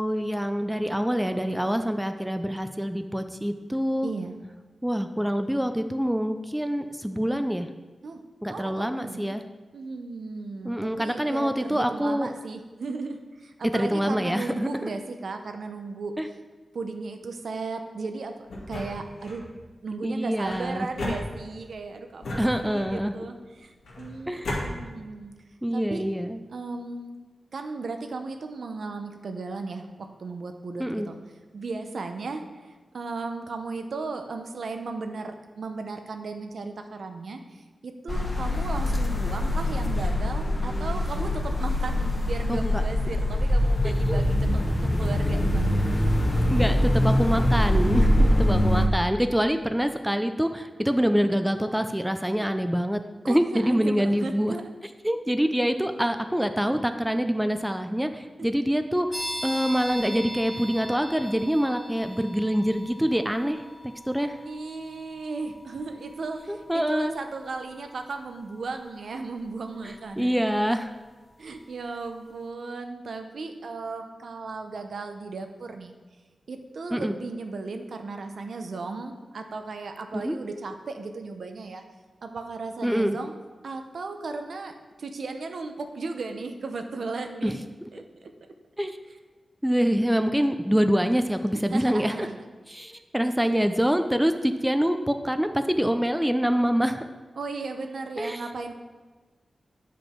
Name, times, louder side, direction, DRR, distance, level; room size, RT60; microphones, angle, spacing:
voice 1, 0.0-4.1 4.8-7.7 8.4-9.4 10.6-12.3 13.7-14.9 16.2-16.3 20.0-20.9 22.4-23.1 24.3-24.5 25.6-26.4 30.8-31.1 42.5-42.8 43.8-44.2 46.5-48.1 48.4-53.0 53.2-54.6 55.0-63.6 64.1-64.4 66.5-67.1 70.2-70.9 76.9-77.1 80.1-80.4 82.8-83.2 87.4-87.5 88.8-89.0 89.6-92.1 92.7-97.0 98.2-98.4, equal, 5° right, 7 dB, 0.4 m, -25 dB
voice 2, 4.0-4.4 8.0-8.2 8.5-9.4 9.7-16.1 16.7-19.5 19.8-25.3 25.7-26.0 26.5-27.2 27.5-31.2 31.5-45.7 48.2-48.6 52.4-52.5 53.2-54.7 64.5-70.4 71.4-75.9 76.5-81.8 82.2-83.3 83.6-84.7 85.0-87.6 87.9-88.3 91.7-92.4 93.5-93.6 97.4-98.7, right 3 dB, 70° right, 6 dB, 0.7 m, -36 dB
sound 1, 18.5-19.4 20.4-21.7 22.2-23.1 23.8-24.6, left 1 dB, 90° left, 2.0 m, -34 dB
Truck Driving, 38.1-48.9, left 1 dB, 30° left, 0.9 m, -23 dB
sound 2, 59.1-71.6, equal, 15° left, 1.2 m, -41 dB
9.4 x 5.2 x 4.4 m, 1.3 s
wide cardioid pair, 130°, 0 cm